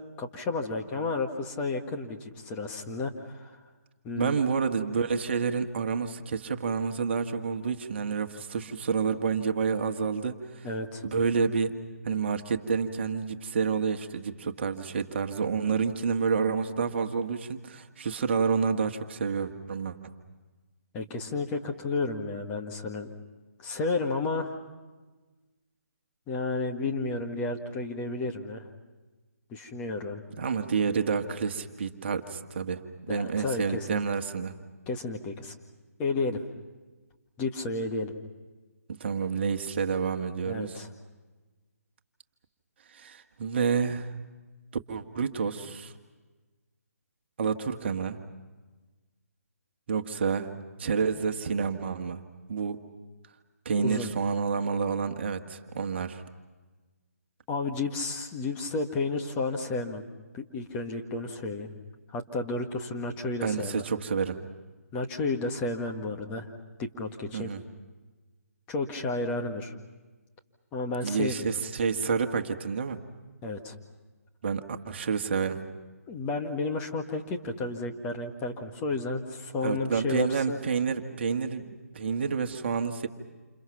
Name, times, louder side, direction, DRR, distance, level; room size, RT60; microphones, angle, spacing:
voice 1, 0.2-3.5 4.0-4.4 10.6-11.0 20.9-23.1 23.6-24.6 26.3-28.7 29.5-30.2 33.1-34.0 34.9-35.5 36.0-36.4 37.4-38.1 40.4-40.9 53.8-54.1 57.5-60.0 60.3-61.7 62.1-63.8 64.9-66.5 66.8-67.5 68.7-69.7 70.7-71.5 73.4-73.7 76.1-80.6, left 3 dB, 15° left, 3 dB, 1.8 m, -32 dB
voice 2, 4.2-10.7 11.0-11.7 12.0-20.0 30.4-32.8 33.1-34.5 38.9-40.8 42.9-44.1 44.9-45.9 47.4-48.2 49.9-50.5 50.8-52.2 52.5-52.8 53.6-56.2 63.4-64.4 67.3-67.6 71.0-73.0 74.4-75.6 79.6-83.1, right 5 dB, 45° right, 6 dB, 1.6 m, -29 dB
28.5 x 28.5 x 5.9 m, 1.3 s
figure-of-eight pair, 145°, 8 cm